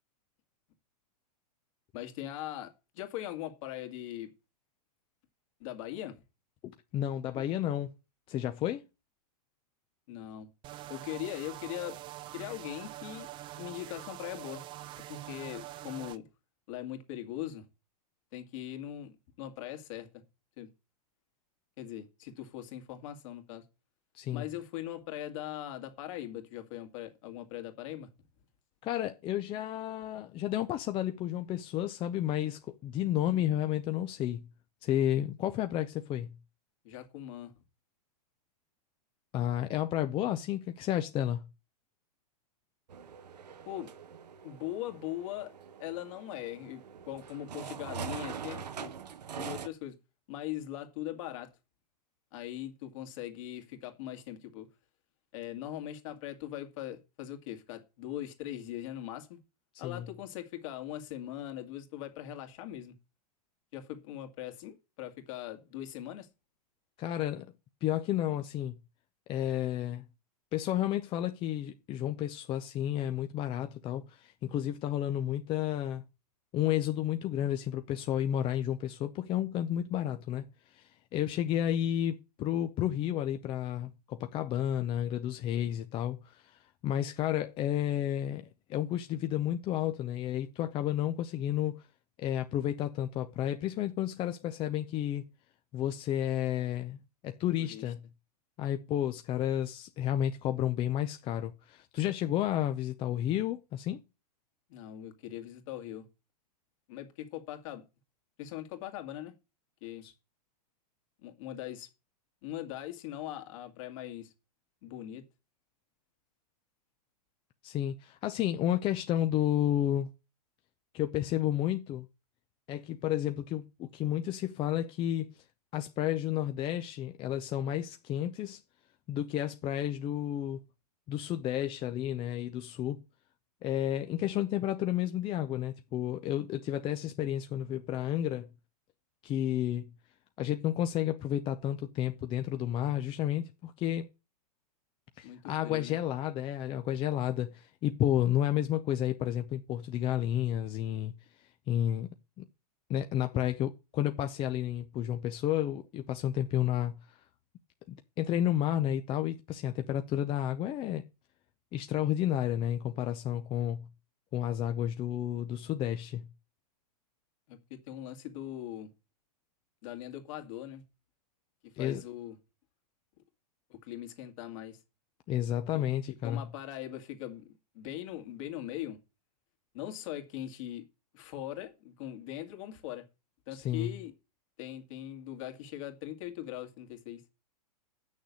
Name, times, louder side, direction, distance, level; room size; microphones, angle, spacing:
voice 1, 1.9-4.3 5.6-6.2 7.4-7.5 10.1-10.5 10.9-12.0 12.3-13.3 13.6-14.6 15.1-16.3 16.7-17.7 18.3-20.2 20.6-20.7 21.8-23.6 24.3-28.1 36.8-37.5 43.7-43.9 44.4-45.5 45.8-48.9 49.4-49.9 50.3-51.5 52.3-54.7 55.3-59.4 59.8-62.9 63.7-66.3 97.6-97.9 104.7-106.1 106.9-107.8 108.4-109.3 109.8-110.1 111.2-111.9 112.4-114.3 114.8-115.2 145.2-146.0 167.5-168.9 169.8-170.8 171.6-172.4 173.7-174.8 175.7-179.0 179.7-180.8 181.1-183.0 183.5-184.1 184.6-187.2, left 13 dB, 50° left, 2.2 m, -41 dB
voice 2, 6.6-7.9 8.3-8.8 24.1-24.4 28.8-34.5 34.8-36.3 39.3-41.4 59.8-60.0 67.0-67.5 67.8-68.8 69.3-70.0 70.5-76.0 76.5-80.4 80.7-91.8 92.2-95.3 95.7-97.0 97.2-98.0 98.6-104.0 110.0-110.1 117.6-120.1 120.9-122.1 122.7-125.3 125.7-128.6 129.1-130.6 131.1-133.0 133.6-138.5 139.2-139.9 140.4-144.1 145.2-151.1 151.7-152.1 152.4-152.5 152.9-157.2 157.9-161.0 161.7-163.9 164.3-166.3 171.7-172.0 175.3-176.4 183.5-183.9, left 11 dB, 25° left, 0.6 m, -31 dB
sound 1, 10.6-16.2, right 15 dB, 25° right, 0.5 m, -45 dB
sound 2, 42.9-49.7, right 7 dB, 85° right, 1.1 m, -43 dB
8.1 x 6.5 x 8.2 m
hypercardioid pair, 130°, 21 cm